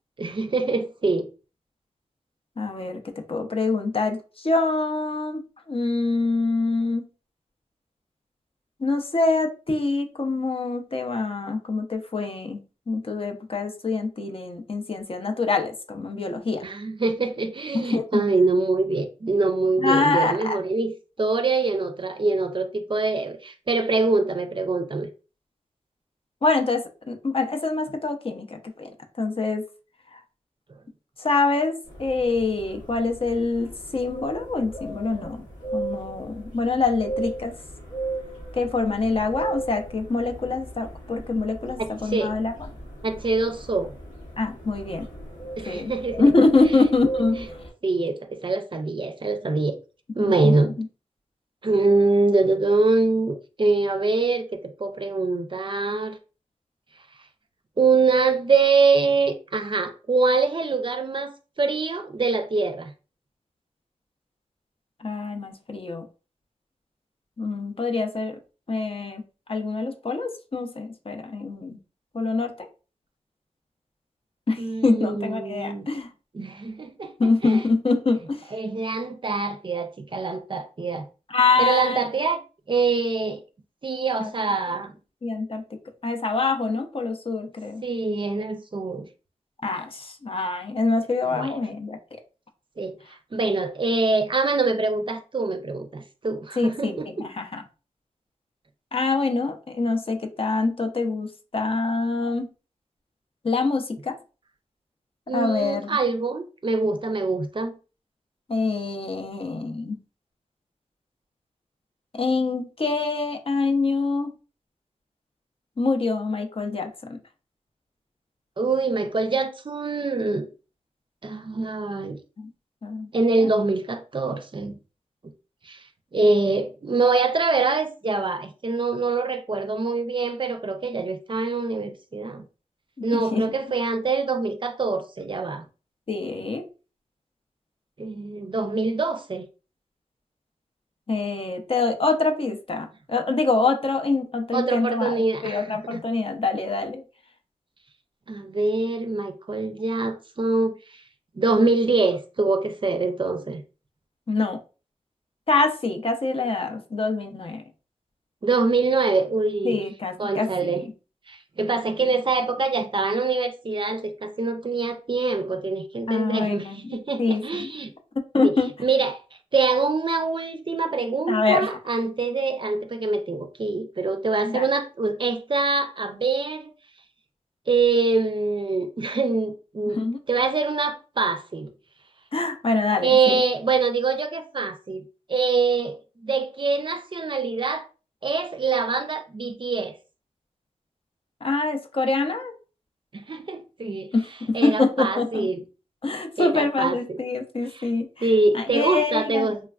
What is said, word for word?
Sí. A ver, ¿qué te puedo preguntar yo? Mm, no sé a ti cómo te va, cómo te fue en tu época estudiantil en, en ciencias naturales, como en biología. Ay, no muy bien, no muy bien. Yo era mejor Ah, en historia y en otra, y en otro tipo de. Pero pregúntame, pregúntame. bueno, entonces, mm, bueno, eso es más que todo química, qué pena. Entonces, ¿sabes eh, cuál es el símbolo? O el símbolo no, como, bueno, las letricas que forman el agua, o sea, ¿qué moléculas está, por qué moléculas está formado H, el agua? H dos O. Ah, muy bien. Sí. Sí, esa, esa la sabía, esa la sabía. Bueno, mm, du- du- dun, eh, a ver, ¿qué te puedo preguntar? Una de, ajá, ¿cuál es el lugar más frío de la Tierra? Ay, más frío. Mm, podría ser eh, alguno de los polos, no sé, espera, en Polo Norte, no tengo ni idea. Mm. Es la Antártida, chica, la Antártida. Pero la Ah, Antártida, eh, sí, o sea, y Antártico. Ah, es abajo, ¿no? Polo Sur, creo. sí, en el sur. Ah, ay, es más frío abajo, Bueno, eh, ya que. sí. Bueno, eh, Ama, no me preguntas tú, me preguntas tú. Sí, sí, sí. Ajá, ajá. Ah, bueno, eh, no sé qué tanto te gusta la música. A Mm, ver, algo, me gusta, me gusta. eh, ¿en qué año murió Michael Jackson? Uy, Michael Jackson, ay, en el dos mil catorce. Eh, me voy a atrever a decir, ya va, es que no, no lo recuerdo muy bien, pero creo que ya yo estaba en la universidad. No, creo que fue antes del dos mil catorce, ya va. Sí, Eh, dos mil doce. eh, te doy otra pista. Eh, digo, otro, in- otro Otra intento más. oportunidad. Sí, otra oportunidad. Dale, dale. A ver, Michael Jackson. dos mil diez tuvo que ser entonces. No, casi, casi de la edad, dos mil nueve. Dos mil nueve, uy, Sí, casi, cónchale. casi. Lo que pasa es que en esa época ya estaba en la universidad, entonces casi no tenía tiempo, tienes que Ah, entenderme. bueno, sí, sí. Sí. Mira, te hago una última A pregunta ver, antes de, antes porque me tengo que ir, pero te voy a hacer dale. una, esta, a ver, em, Ujú. te voy a hacer una fácil. Bueno, dale, sí. Eh, bueno, digo yo que es fácil. Eh, ¿de qué nacionalidad es la banda B T S? Ah, ¿es coreana? Sí, era fácil, era Súper fácil, fácil. sí, sí, sí. Sí, Ah, ¿te gusta? ¿Te ella, gusta?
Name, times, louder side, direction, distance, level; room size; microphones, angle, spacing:
voice 1, 0.2-1.3 16.6-20.9 21.2-25.1 41.8-42.3 43.0-43.9 45.6-46.2 46.6-46.8 47.4-47.5 47.8-49.8 50.1-50.8 51.6-54.5 54.8-56.2 57.8-61.3 61.6-62.9 74.6-75.9 76.3-77.6 78.5-81.1 81.6-82.4 82.7-83.4 83.8-84.9 87.8-89.1 91.2-91.5 92.8-97.3 105.3-107.8 118.6-120.5 121.2-122.2 123.1-124.8 125.6-125.8 126.1-132.4 133.0-135.6 138.0-139.5 144.5-146.0 148.3-151.0 151.4-153.6 158.4-159.8 160.2-160.8 161.3-167.9 168.4-168.5 168.8-169.2 169.5-176.7 177.7-180.0 180.3-181.7 183.0-185.0 185.3-187.9 188.2-189.9 193.1-194.1 194.5-195.6 196.4-197.2 197.7-197.9 198.2-199.6, right 3 dB, 40° right, 0.4 m, -24 dB
voice 2, 2.6-3.0 3.3-5.4 5.7-7.1 8.8-12.6 12.9-16.6 17.7-18.2 19.8-20.6 26.4-28.9 29.2-29.6 30.1-30.2 31.2-35.4 35.7-37.5 38.5-42.5 44.4-45.0 45.7-45.9 46.2-47.4 50.2-50.9 65.0-66.1 67.4-68.4 68.7-69.2 69.5-71.8 72.1-72.7 74.5-76.1 77.2-78.5 81.3-82.0 84.2-84.3 85.2-85.6 86.0-87.8 89.6-92.0 96.6-97.6 98.9-102.5 103.4-104.2 105.3-106.0 108.5-110.0 112.1-114.3 115.8-117.2 122.4-122.5 122.8-123.1 123.4-123.5 133.1-133.4 136.1-136.6 141.1-147.0 154.3-154.6 155.5-157.6 159.6-160.9 166.1-166.9 167.2-167.7 168.3-168.7 171.3-171.8 174.4-174.7 179.9-180.2 182.3-183.4 191.4-192.5 194.1-195.5 196.0-198.3 198.5-199.5, left 3 dB, 45° left, 0.6 m, -25 dB
sound 1, 31.8-47.7, right 2 dB, 85° left, 1.1 m, -37 dB
3.2 x 2.2 x 2.3 m
cardioid pair, 55°, 13 cm